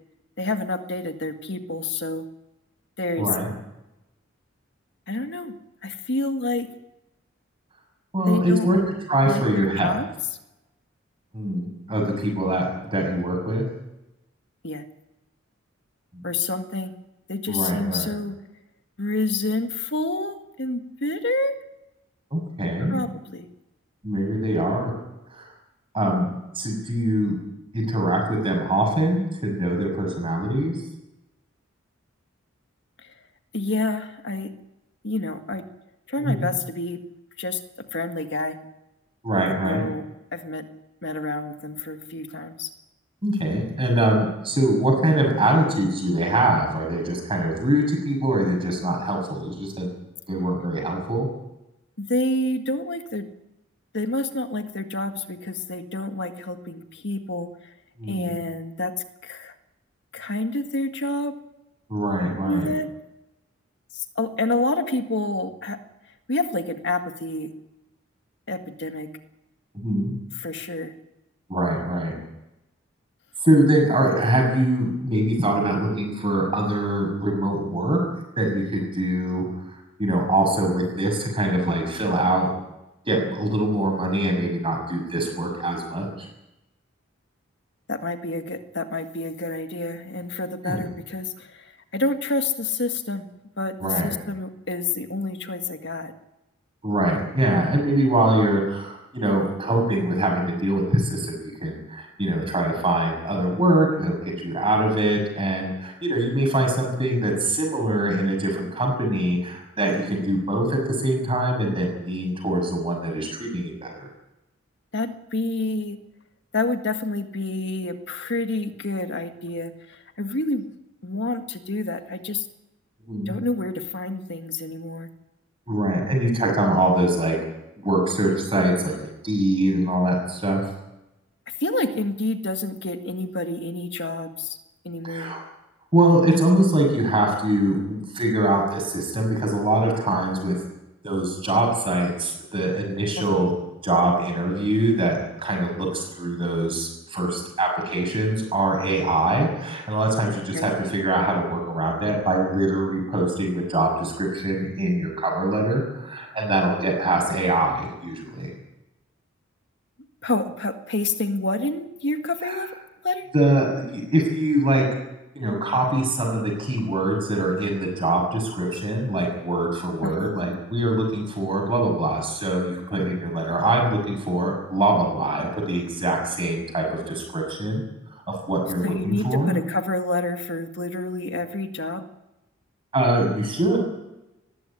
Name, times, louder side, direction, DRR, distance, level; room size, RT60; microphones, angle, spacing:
voice 1, 0.4-2.2 3.0-3.3 5.1-5.5 5.8-6.7 8.3-8.7 9.2-10.1 14.6-14.9 16.2-16.9 17.3-18.4 19.0-21.5 22.8-23.5 33.0-33.1 33.5-34.5 35.0-35.6 36.1-37.0 37.4-37.6 37.9-38.6 39.3-40.0 40.3-40.7 41.0-42.7 52.0-53.3 53.9-57.7 58.1-58.9 59.2-59.5 60.1-61.3 62.5-62.9 63.9-65.8 66.3-67.5 68.5-69.1 70.4-70.9 87.9-93.3 93.6-96.1 114.9-116.0 116.5-120.7 121.0-122.5 123.3-125.1 131.6-134.6 134.8-135.3 143.2-143.4 150.5-150.7 160.2-162.7 163.0-163.3 170.0-170.5 178.8-182.1, left 2 dB, 60° left, 7 dB, 1.8 m, -28 dB
voice 2, 3.2-3.5 8.1-8.8 9.1-10.0 11.3-13.7 16.1-16.2 17.5-18.1 22.3-23.0 24.0-24.9 25.3-25.5 25.9-27.4 27.7-30.7 36.2-36.5 39.2-39.8 43.2-49.9 50.3-51.3 58.0-58.3 61.9-62.7 69.7-70.2 71.5-72.2 73.4-78.0 78.4-79.5 80.0-82.5 83.0-86.3 90.6-90.9 93.8-94.1 96.8-114.1 123.1-123.3 125.7-127.4 127.8-130.7 135.0-135.4 135.9-140.6 141.0-143.5 143.8-158.5 162.4-162.6 163.3-164.9 165.3-177.8 178.1-179.5 182.9-183.8, right 1 dB, 25° right, 1 dB, 6.5 m, -23 dB
20.0 x 15.5 x 9.9 m, 0.91 s
head